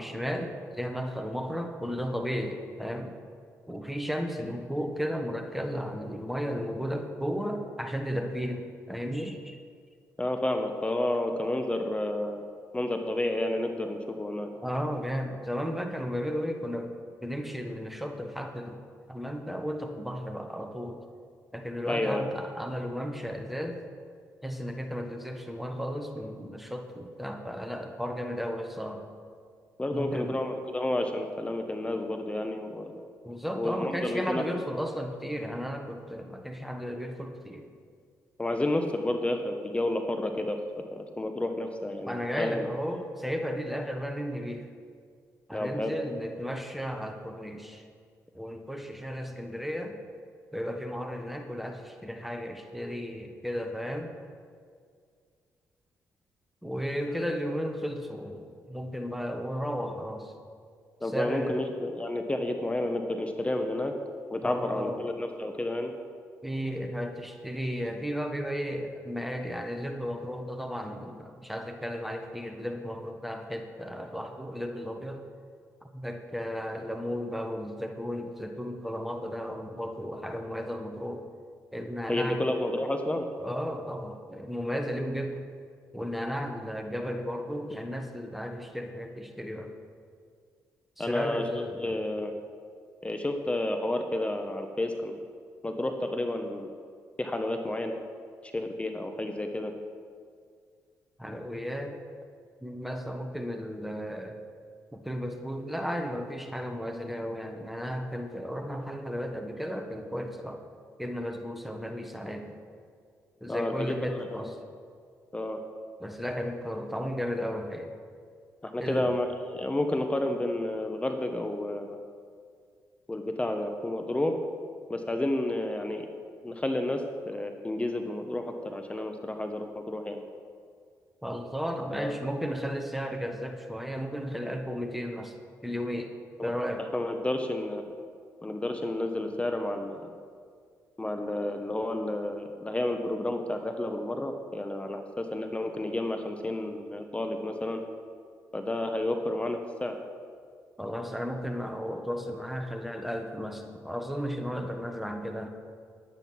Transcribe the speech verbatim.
الشمال ليها مدخل ومخرج، كل ده طبيعي فاهم، وفي شمس من فوق كده مركزة عن المية اللي موجودة جوه عشان تدفيها، فاهمني؟ اه فاهمك، فهو كمنظر آه، منظر طبيعي يعني نقدر نشوفه هناك. اه جامد. زمان بقى كانوا بيعملوا ايه، كنا بنمشي من الشط لحد الحمام ده وانت في البحر بقى على طول. لكن دلوقتي ايوه عم- ايوه. عملوا ممشى ازاز تحس انك انت ما تنزلش المايه خالص من الشط وبتاع، فلا الحوار جامد قوي الصراحه. برضه ممكن يكون ممكن. عملوا كده هو عشان سلامة الناس برضه يعني و- بالظبط اه، ما كانش والمنظر في حد بيكون أحسن. بيدخل اصلا كتير يعني، انا كنت ما كانش في حد بيدخل كتير. هم عايزين نفصل برضه يا أخي في جولة حرة كده في في مطروح نفسها ما انا يعني جاي لك فاهم. اهو، سايبها دي الاخر بقى ننهي بيها. نعم هننزل حلو. نتمشى على الكورنيش ونخش شارع اسكندريه، ويبقى في معرض هناك، واللي عايز يشتري حاجه يشتري كده فاهم. وكده اليومين خلصوا، ممكن بقى ونروح خلاص. طب السعر ممكن نشتري يعني في حاجات معينة نقدر نشتريها من هناك وتعبر عن البلد اه، نفسها وكده يعني. في هتشتري في بقى بيبقى ايه مقال يعني. اللب المفروض ده طبعا مش عايز اتكلم عليه كتير، اللب المفروض ده في حته لوحده، اللب الابيض. عندك آه، ليمون بقى والزيتون، الزيتون الكلاماتا ده برضه حاجه مميزه المفروض. الحاجات دي كلها في النعناع، مطروح أصلا. اه طبعا مميزه ليهم جدا. والنعناع الجبلي برضه، يعني الناس اللي عايزه تشتري حاجات تشتري بقى. سعر أنا شفت ال- آه، شفت حوار كده على الفيس كان مطروح تقريبا في حلويات معينة تشهر فيها أو حاجة زي كده. حلويات مثلا ممكن ال ممكن البسكوت، لا عادي ما فيش حاجة مميزة ليها أوي يعني. يعني أنا كنت رحنا محل حلويات قبل كده كان كويس صراحة، جبنا بسبوسة وهريسة عادي زي اه الحاجات كل دي حتة في حلوة. مصر. اه بس لا كان طعمهم جامد أوي الحقيقة. احنا كده ال- ما- ممكن نقارن بين الغردقة و- والبتاع ده ومطروح، بس عايزين يعني نخلي الناس تنجذب لمطروح أكتر عشان أنا بصراحة عايز أروح مطروح يعني. خلصانة ماشي، ممكن نخلي السعر جذاب شوية، ممكن نخلي ألف ومئتين مثلا في اليومين، إيه رأيك؟ احنا ما نقدرش إن ما نقدرش ننزل السعر مع ال... مع ال... اللي هو ال- اللي هيعمل البروجرام بتاع الرحلة بالمرة يعني، على أساس إن احنا ممكن نجمع خمسين طالب مثلا، فده هيوفر معانا في السعر. خلاص أنا ممكن أتواصل معاها أخليها الألف مثلا، ما أظنش إن هو يقدر ينزل عن كده.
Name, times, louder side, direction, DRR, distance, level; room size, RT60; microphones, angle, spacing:
voice 1, 0.0-3.1 3.7-9.6 14.5-16.9 17.2-21.0 21.5-23.8 24.4-29.0 29.9-30.4 33.2-37.7 42.0-44.7 45.5-47.9 48.3-50.0 50.5-54.1 56.6-60.3 61.0-61.6 64.4-65.0 66.4-75.2 75.8-81.2 81.7-82.4 83.4-85.4 85.9-89.7 91.0-91.9 101.2-102.0 102.6-104.4 104.9-110.6 111.0-112.6 113.4-114.6 116.0-117.9 118.8-119.1 131.2-135.3 135.6-136.1 136.4-136.8 143.9-144.0 150.8-155.5, equal, ahead, 5 dB, 1.2 m, -34 dB
voice 2, 10.2-12.4 12.7-14.5 21.9-22.3 29.8-33.0 33.5-34.6 38.4-40.6 40.9-42.7 45.5-46.0 61.0-63.9 64.3-65.9 82.1-83.3 91.0-92.3 93.0-95.2 95.6-96.7 97.2-98.0 98.4-99.7 113.5-113.9 114.3-114.5 115.3-115.6 118.6-122.0 123.1-124.4 124.9-126.1 126.4-130.2 132.0-132.1 136.4-136.5 136.8-137.8 138.4-140.1 141.0-147.8 148.5-150.0, left 1 dB, 20° left, 5 dB, 1.1 m, -31 dB
10.5 x 9.1 x 6.0 m, 2.1 s
supercardioid pair, 65°, 6 cm